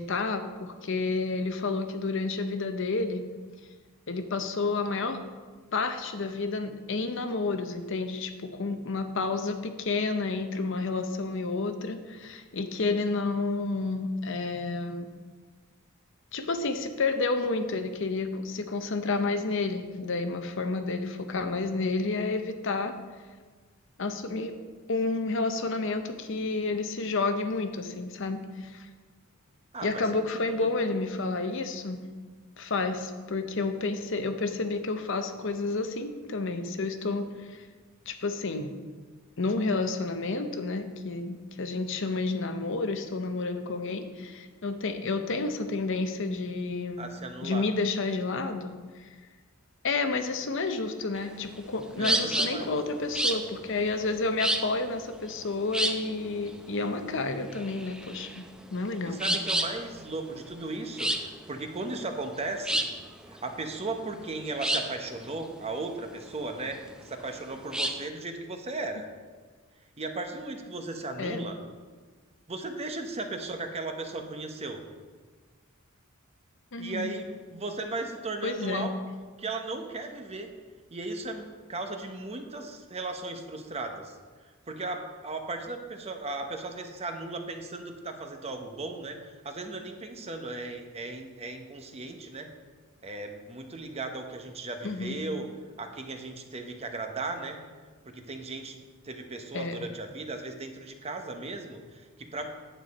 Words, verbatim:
tá? Porque ele falou que durante a vida dele, ele passou a maior parte da vida em namoros, entende? Tipo, com uma pausa pequena entre uma relação e outra, e que ele não... É, tipo assim, se perdeu muito, ele queria se concentrar mais nele. Daí uma forma dele focar mais nele é evitar assumir um relacionamento que ele se jogue muito, assim, sabe? Ah, e acabou que foi bom ele me falar isso. Faz, porque eu pensei, eu percebi que eu faço coisas assim também. Se eu estou, tipo assim, num relacionamento, né, que, que a gente chama de namoro, eu estou namorando com alguém, eu, te, eu tenho essa tendência de, de me deixar de lado. É, mas isso não é justo, né? Tipo, não é justo nem com outra pessoa, porque aí às vezes eu me apoio nessa pessoa e, e é uma carga também, né? Poxa, não é legal. E sabe o que é o mais louco de tudo isso? Porque quando isso acontece, a pessoa por quem ela se apaixonou, a outra pessoa, né, se apaixonou por você do jeito que você era. E a partir do momento que você se anula, é. você deixa de ser a pessoa que aquela pessoa conheceu. Uhum. E aí você vai se tornando algo que ela não quer viver. E isso é causa de muitas relações frustradas. Porque a, a partir da pessoa, a pessoa às vezes se anula pensando que está fazendo algo bom, né? Às vezes não é nem pensando, é, é, é inconsciente, né? É muito ligado ao que a gente já viveu, uhum. a quem a gente teve que agradar, né? Porque tem gente, teve pessoas é. durante a vida, às vezes dentro de casa mesmo, que para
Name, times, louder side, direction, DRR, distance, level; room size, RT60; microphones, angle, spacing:
voice 1, 0.0-3.2 4.1-5.2 5.7-15.1 16.3-23.0 24.0-24.5 24.9-28.9 29.8-32.0 32.6-37.7 38.1-38.7 39.4-47.0 47.4-48.7 49.0-49.1 49.8-59.4 71.2-71.5 76.7-77.1 78.4-78.9 94.8-95.2 99.5-99.8, left 3 dB, 60° left, 8 dB, 0.7 m, -30 dB
voice 2, 29.7-30.2 30.6-30.7 47.0-47.7 51.9-52.7 59.1-62.9 63.3-69.1 70.0-71.6 72.5-74.8 76.8-79.0 79.4-80.5 80.9-84.2 84.4-92.5 93.0-95.5 95.8-97.6 98.1-102.5, right 2 dB, 30° right, 5 dB, 0.9 m, -36 dB
sound 1, 51.2-68.1, right 1 dB, 5° right, 0.5 m, -32 dB
9.1 x 8.3 x 4.1 m, 1.4 s
head